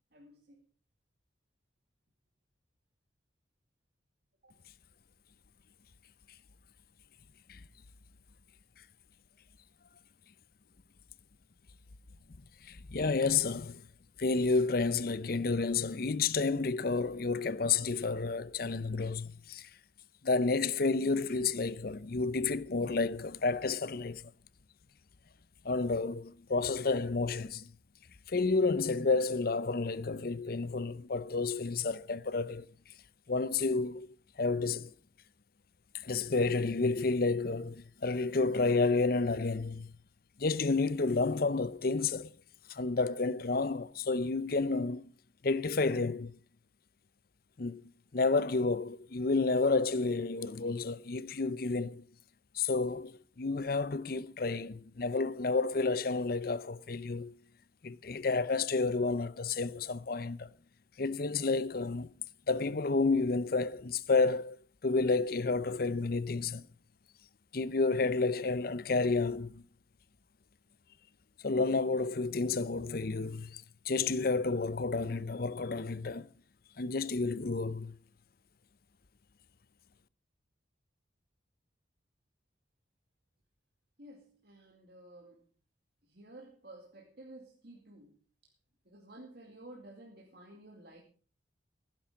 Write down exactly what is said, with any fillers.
É você. Yeah, yes, sir. Failure trains like endurance. Each time recover your capacity for uh, challenge grows. The next failure feels like uh, you defeat more like uh, practice for life and uh, process the emotions. Failure and setbacks will often like uh, feel painful, but those feelings are temporary. Once you have dis- dissipated, you will feel like uh, ready to try again and again. Just you need to learn from the things uh, and that went wrong, so you can uh, rectify them. N- Never give up. You will never achieve uh, your goals uh, if you give in. So you have to keep trying. Never, never feel ashamed like of a failure. It it happens to everyone at the same some point. It feels like um, the people whom you infi- inspire to be like you have to fail many things. Keep your head like hell and carry on. So learn about a few things about failure. Just you have to work out on it, work out on it, uh, and just you will grow up. Yes, and um, here perspective is key too, because one failure doesn't define your life.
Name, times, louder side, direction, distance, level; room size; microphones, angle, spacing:
voice 1, 0.1-0.6 84.0-85.5 86.0-88.1 88.4-88.5 88.8-91.0, right 1 dB, 55° right, 2.5 m, -53 dB
voice 2, 12.6-13.9 14.2-19.7 20.2-24.3 25.6-27.7 28.3-32.7 33.3-34.9 35.9-39.9 40.4-42.3 42.7-45.1 45.4-46.3 47.6-52.0 52.5-57.4 57.8-60.5 61.0-62.1 62.5-64.6 64.8-66.7 67.5-69.6 71.4-76.3 76.8-78.0, left 3 dB, 50° left, 0.6 m, -30 dB
16.5 x 10.5 x 5.1 m
head